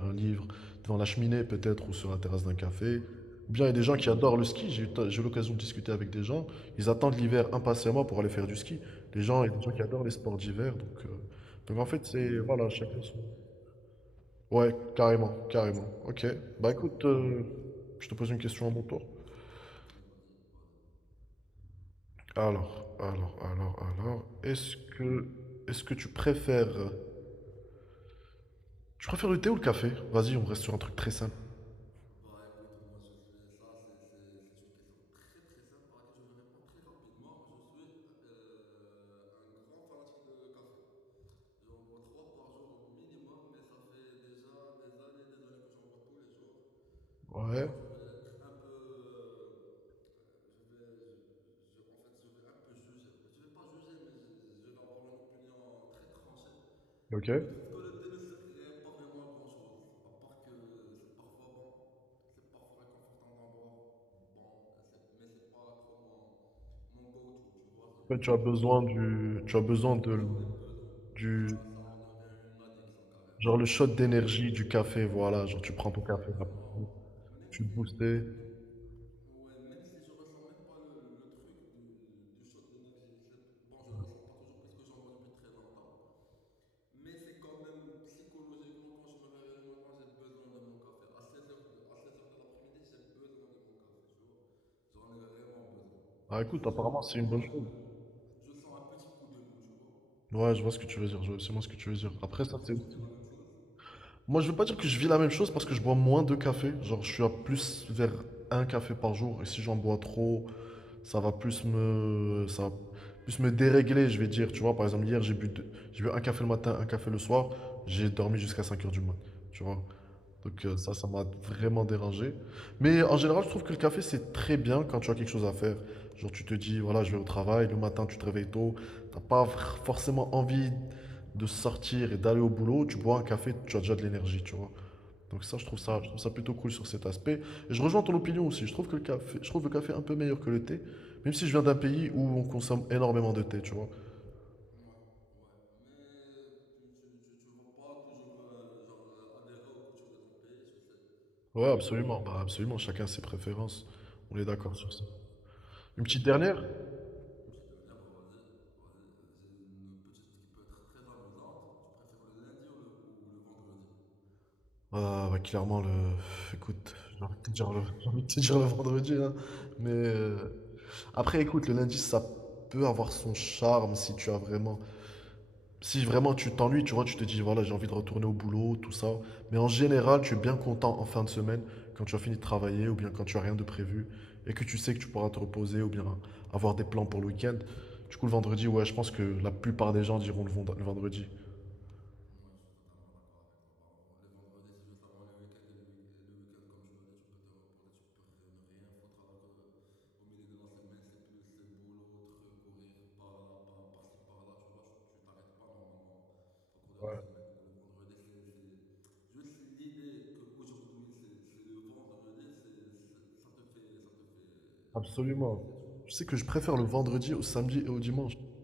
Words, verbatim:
un livre devant la cheminée peut-être ou sur la terrasse d'un café. Ou bien il y a des gens qui adorent le ski. J'ai eu, j'ai eu l'occasion de discuter avec des gens. Ils attendent l'hiver impatiemment pour aller faire du ski. Les gens, il y a des gens qui adorent les sports d'hiver. Donc, euh, donc en fait, c'est voilà, chacun son. Ouais, carrément, carrément. Ok. Bah écoute, euh, je te pose une question à mon tour. Alors, alors, alors, alors, est-ce que, est-ce que tu préfères, tu préfères le thé ou le café? Vas-y, on reste sur un truc très simple. Bah écoute, moi je vais, ça c'est c'est- c'est une question très très simple à laquelle je vais répondre très rapidement. Je suis euh, un grand fanatique de café. J'en bois trois par jour au minimum, mais ça fait déjà des années des années que j'en bois tous les jours. Ouais. Parfois je vais être un peu... euh, je vais, je- je- en fait je vais un peu juger. Je vais pas juger, mais je, je vais avoir une opinion très tranchée. Ok. Je trouve que le thé ne serait pas vraiment grand chose, à part que c'est parfois bon, c'est parfois réconfortant d'en boire, bon, c'est- mais c'est pas trop mon, mon go-to, tu vois, je Ouais, vais tu as pas. besoin du, tu as besoin de, J'en ai besoin. du, Ça, ça en devient une addiction genre carrément. le shot d'énergie du café, voilà, genre tu prends ton café rapidement, Exactement. Même tu te si, boostes. même, ouais, même si je ressens même pas le, le truc du, du shot d'énergie. c'est- Bon, je le ressens pas toujours puisque j'en bois depuis très longtemps. Mais c'est quand même psychologiquement, quand je me réveille le matin, j'ai besoin de mon café. À seize heures de, à seize heures de l'après-midi, j'ai besoin de mon café, tu vois. J'en ai vraiment besoin. Ah écoute, Je, apparemment c'est je une bonne sens chose. le, je sens un petit coup de mou, tu vois. Ouais, je vois ce que tu veux dire, je vois c'est moi ce que tu veux dire. Après ça, Est-ce que c'est tu vis aussi. la même chose? Moi, je veux pas dire que je vis la même chose parce que je bois moins de café. Genre, je suis à plus vers un café par jour. Et si j'en bois trop, ça va plus me, ça va plus me dérégler, je vais dire. Tu vois, par exemple, hier, j'ai bu, deux- j'ai bu un café le matin, un café le soir. J'ai dormi jusqu'à cinq heures du mat. Tu vois. Donc, euh, ça, ça m'a vraiment dérangé. Mais en général, je trouve que le café, c'est très bien quand tu as quelque chose à faire. Genre, tu te dis, voilà, je vais au travail. Le matin, tu te réveilles tôt. T'as pas forcément envie de sortir et d'aller au boulot, tu bois un café, tu as déjà de l'énergie, tu vois. Donc ça, je trouve ça, je trouve ça plutôt cool sur cet aspect. Et je rejoins ton opinion aussi. Je trouve que le café, je trouve le café un peu meilleur que le thé, même si je viens d'un pays où on consomme énormément de thé, tu vois. Ouais, ouais. Mais tu, tu, tu, tu vas pas toujours euh, genre, euh, adhérer aux coutumes de ton pays, tu sais. Ouais, absolument, bah absolument. Chacun ses préférences. On est d'accord sur ça. Une petite dernière? Une petite dernière, bah vas-y, vas-y. Euh, J'ai une petite qui peut être très amusante. Tu préfères le lundi ou le, ou le vendredi? Ah, bah clairement le. Écoute, j'ai envie de te dire le, j'ai envie de te dire le vendredi, hein. Mais euh, après, écoute, le lundi, ça peut avoir son charme si tu as vraiment Si vraiment tu t'ennuies, tu vois, tu te dis, voilà, j'ai envie de retourner au boulot, tout ça. Mais en général, tu es bien content en fin de semaine, quand tu as fini de travailler, ou bien quand tu as rien de prévu, et que tu sais que tu pourras te reposer, ou bien avoir des plans pour le week-end. Du coup, le vendredi, ouais, je pense que la plupart des gens diront le, vend- le vendredi. Moi, je suis totalement d'accord avec toi. Bah, le vendredi, c'est juste avant le week-end et le, week- et le week-end, comme tu l'as dit, tu peux te reposer, tu peux rien- ne rien foutre, alors que au milieu de la semaine, c'est plus c'est boulot, truc, courir par là, par, par-ci, par-là, tu vois, tu t'arrêtes pas normalement au cours de la Ouais. semaine. Et le vendredi, c'est c'est- juste l'idée qu'aujourd'hui, c'est c'est le vendredi, c'est, c'est- ça te fait, ça te fait, ça te fait Absolument. plaisir, tu vois. Je sais que je préfère le vendredi au samedi et au dimanche.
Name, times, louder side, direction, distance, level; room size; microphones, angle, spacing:
voice 1, 0.0-3.1 3.5-13.3 14.5-17.6 18.1-19.0 19.3-19.8 22.4-25.3 25.7-27.0 29.0-31.4 47.3-47.7 57.1-57.6 68.1-70.4 71.2-71.6 73.4-76.9 77.6-78.3 84.0-84.1 96.3-97.7 100.3-103.1 103.8-119.2 119.5-119.9 120.4-134.9 135.3-144.0 151.5-153.8 154.3-155.0 155.7-156.7 164.9-170.5 170.8-172.4 172.7-175.3 175.8-191.3 207.0-207.2 214.9-215.6 216.1-218.3, equal, 5° right, 0.6 m, -31 dB
voice 2, 9.2-10.1 12.0-12.4 12.7-13.6 16.8-17.2 17.4-17.6 19.8-20.8 24.6-25.0 27.9-28.2 28.7-28.9 31.2-31.4 32.1-40.8 41.2-46.6 46.9-47.0 47.4-49.6 50.1-57.1 57.4-61.8 62.3-63.8 64.1-66.4 66.9-68.8 70.0-71.0 71.3-73.5 74.2-74.4 75.8-76.8 77.3-77.8 78.3-78.5 79.2-94.6 94.9-96.0 96.5-97.9 98.3-100.0 102.3-103.6 121.4-121.5 135.6-136.0 144.7-151.0 151.5-152.2 154.5-155.3 155.9-156.6 157.4-158.5 158.8-161.7 161.9-163.9 167.0-168.2 170.3-170.4 192.2-216.1, left 1 dB, 65° left, 4.6 m, -57 dB
28.0 x 27.0 x 7.6 m
head